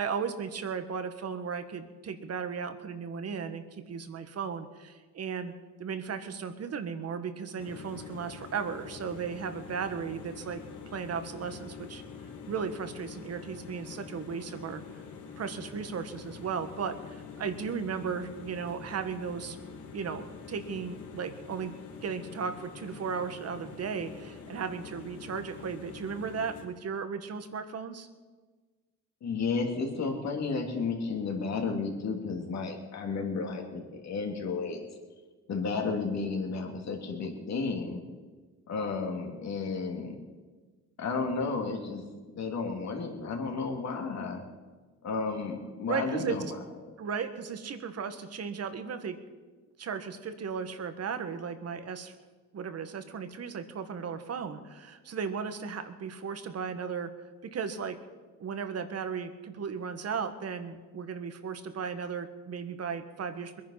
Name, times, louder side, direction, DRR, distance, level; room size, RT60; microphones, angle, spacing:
voice 1, 0.0-5.5 5.8-12.0 12.5-14.8 15.4-19.6 19.9-21.8 22.0-28.1 45.9-46.4 47.0-49.2 49.8-52.1 52.5-57.1 57.5-58.0 58.4-63.6, right 6 dB, 55° right, 9 dB, 1.6 m, -36 dB
sound 1, 7.6-26.6, left 5 dB, 80° left, 2.6 m, -46 dB
voice 2, 29.2-34.8 35.5-38.0 38.7-40.2 41.0-44.4 45.0-46.6, left 4 dB, 60° left, 2 dB, 3.0 m, -32 dB
21.5 x 10.5 x 5.9 m, 1.4 s
cardioid pair, 90°, 30 cm